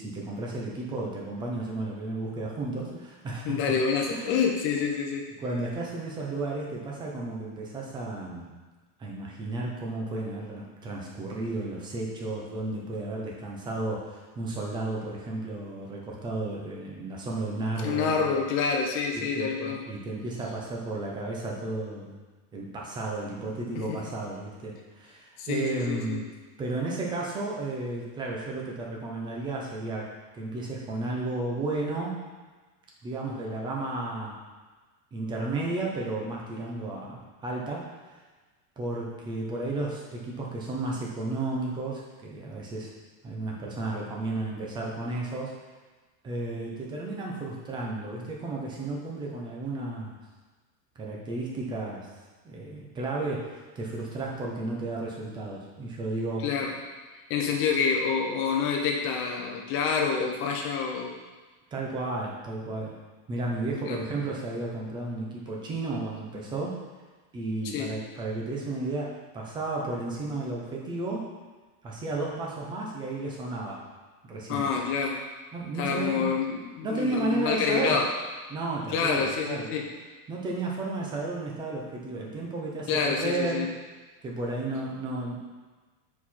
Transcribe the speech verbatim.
si te compras el equipo, te acompaño, hacemos la primera búsqueda juntos. Dale, buenas. Sí, sí, sí, sí. Cuando estás en esos lugares, te pasa como que empezás a, a imaginar cómo pueden haber transcurrido los hechos, dónde puede haber descansado un soldado, por ejemplo, recostado en la sombra de un árbol. Un árbol, claro, sí, y sí. Te, y te empieza a pasar por la cabeza todo el pasado, el hipotético pasado, ¿viste? Sí, eh, sí, sí. Pero en ese caso, eh, claro, yo lo que te recomendaría sería que empieces con algo bueno, digamos de la gama intermedia, pero más tirando a alta, porque por ahí los equipos que son más económicos, que a veces algunas personas recomiendan empezar con esos, eh, te terminan frustrando, ¿viste? Es como que si no cumple con algunas características eh, clave, te frustras porque no te da resultados. Y yo digo... Claro, en el sentido que o, o no detecta claro, o falla, o... Tal cual, tal cual. Mira, mi viejo, por ejemplo, se había comprado un equipo chino cuando empezó, y sí. para, para que te des una idea, pasaba por encima del objetivo, hacía dos pasos más y ahí le sonaba. Recién. Ah, claro. No, no, sabía, no tenía manera de saber. No, claro, sí, sí, sí. No tenía forma de saber dónde estaba el objetivo. El tiempo que te hace claro, creer, sí, sí, sí. que por ahí no, no,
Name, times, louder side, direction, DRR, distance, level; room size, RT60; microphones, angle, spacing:
voice 1, 0.0-3.6 4.1-4.4 5.4-8.6 9.0-18.2 19.1-22.2 22.5-26.3 26.6-32.2 33.0-34.4 35.1-37.9 38.8-42.9 43.2-45.6 46.2-50.2 51.0-52.1 52.4-56.5 61.7-63.0 63.3-66.8 67.3-71.3 71.8-73.9 74.2-74.7 75.5-76.3 76.8-78.0 78.5-79.7 80.3-83.7 84.2-85.4, right 2 dB, 10° right, -2 dB, 0.6 m, -33 dB
voice 2, 3.4-5.2 17.8-19.8 23.7-24.0 25.4-26.2 56.4-56.7 57.3-61.1 63.8-64.0 67.7-67.9 74.5-75.1 75.8-78.1 78.9-79.9 82.9-83.7, left 6 dB, 30° left, 1 dB, 0.8 m, -27 dB
7.9 x 4.8 x 4.2 m, 1.3 s
supercardioid pair, 175°, 46 cm